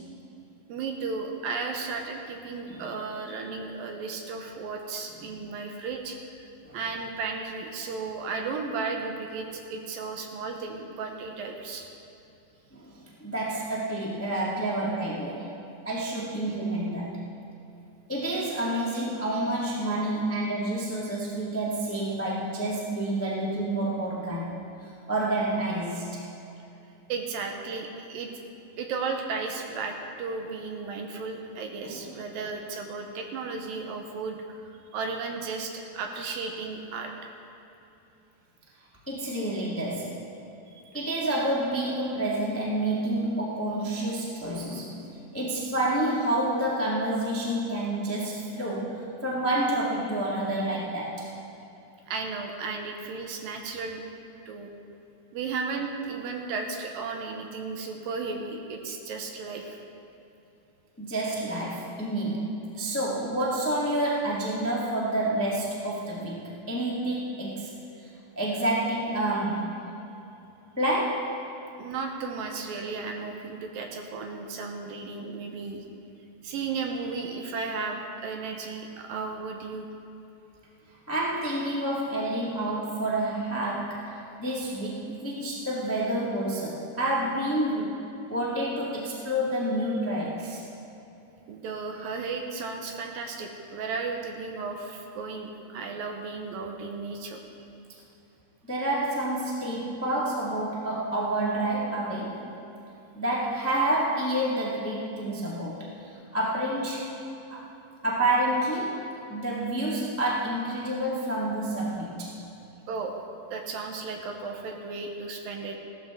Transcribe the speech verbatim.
Me too. I have started keeping a running a list of what's in my fridge and pantry, so I don't buy duplicates. It's a small thing, but it helps. That's a cle- uh, clever idea. I should implement that. It is amazing how much money and resources we can save by just being a little more organ- organized. Exactly. It it all ties back to being mindful, I guess, whether it's about technology or food or even just appreciating art. It really does. It is about being present and making a conscious choices. It's funny how the conversation can just flow from one topic to another like that. I know, and it feels natural too. We haven't even touched on anything super heavy. It's just life. Just life, indeed. So, what's on your agenda for the rest of the week? Anything ex- exacting um plan? Not too much really. I'm hoping to catch up on some reading, maybe seeing a movie if I have energy. Uh, would you? I'm thinking of heading out for a hike this week, which the weather holds up. I've been wanted to explore the new trails. The Hike sounds fantastic. Where are you thinking of going? I love being out in nature. There are some state parks about a hour drive away that have heard the great things about. Apparent- Apparently, the views are incredible from the summit. Oh, that sounds like a perfect way to spend it.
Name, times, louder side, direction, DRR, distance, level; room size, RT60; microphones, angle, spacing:
voice 1, 0.7-6.2 6.7-11.9 27.1-28.3 28.8-34.6 34.9-37.1 52.1-54.0 54.5-54.7 55.3-59.8 71.8-75.8 76.4-79.9 91.5-97.4 112.9-113.2 113.5-115.8, right 4 dB, 75° right, 3 dB, 2.6 m, -34 dB
voice 2, 13.2-15.5 15.8-17.2 18.1-26.2 31.8-32.1 39.1-40.2 40.9-45.0 45.3-51.2 61.0-67.7 68.3-69.7 70.8-71.3 81.1-84.1 84.4-90.6 98.6-102.5 103.1-107.1 107.5-107.6 108.0-112.3, right 1 dB, 20° left, -5 dB, 0.3 m, -29 dB
16.5 x 13.0 x 3.8 m, 2.9 s
omnidirectional pair, 4.5 m